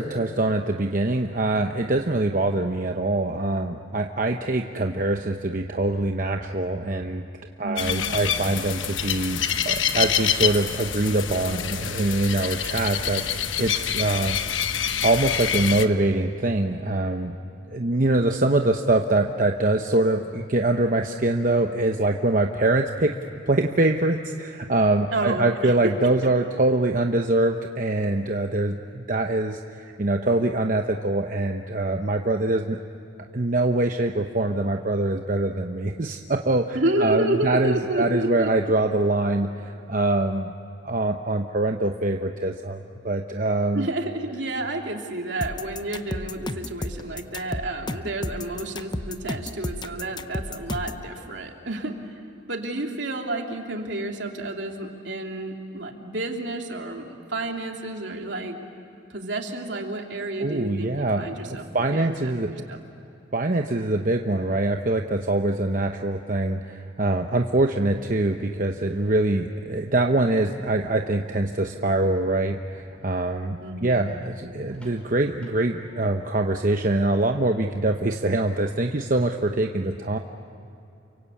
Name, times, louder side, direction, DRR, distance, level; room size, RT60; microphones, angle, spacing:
voice 1, 0.0-7.2 7.6-13.2 13.6-14.4 15.0-17.4 17.7-23.1 23.5-32.8 33.3-40.5 40.8-43.9 60.4-62.6 63.3-80.2, right 2 dB, 45° right, 4 dB, 0.9 m, -24 dB
voice 2, 7.6-8.1 25.1-25.7 36.7-38.5 43.7-51.9 52.5-58.6 59.1-62.8 73.6-74.1, right 2 dB, 70° right, 2 dB, 2.9 m, -30 dB
sound 1, 7.8-15.9, left 8 dB, 85° left, 1.1 m, -27 dB
sound 2, 45.4-51.0, left 2 dB, 20° left, 0.7 m, -32 dB
sliding door closing, 68.7-76.3, equal, 5° left, 5.2 m, -53 dB
29.5 x 24.0 x 8.5 m, 2.7 s
head